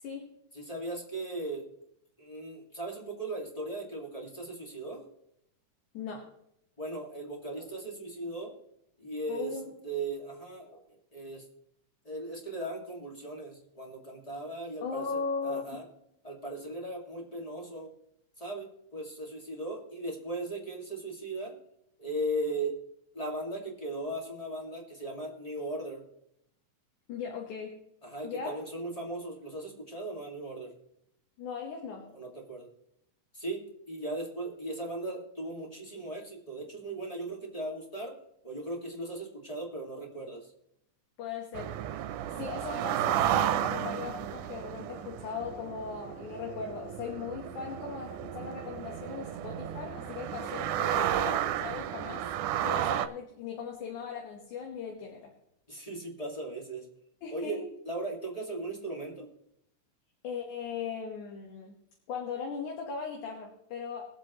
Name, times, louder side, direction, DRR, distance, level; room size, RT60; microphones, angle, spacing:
voice 1, 0.5-1.6 2.2-5.0 6.8-8.5 9.0-9.5 9.8-11.4 12.0-15.8 16.2-17.9 18.4-21.5 22.0-22.8 23.1-26.0 28.0-30.7 32.1-32.7 33.3-38.2 38.4-40.5 55.7-56.9 57.3-59.3, right 2 dB, 15° left, -1 dB, 1.5 m, -38 dB
voice 2, 5.9-6.3 9.3-9.7 14.8-15.8 27.1-27.8 28.2-28.6 31.4-32.1 41.2-41.7 42.0-52.3 52.6-55.3 57.2-57.6 60.2-61.7 62.1-64.0, left 5 dB, 75° left, 1 dB, 2.8 m, -38 dB
sound 1, 41.6-53.1, right 11 dB, 85° right, 2.1 m, -32 dB
22.0 x 7.7 x 3.0 m, 0.76 s
omnidirectional pair, 3.6 m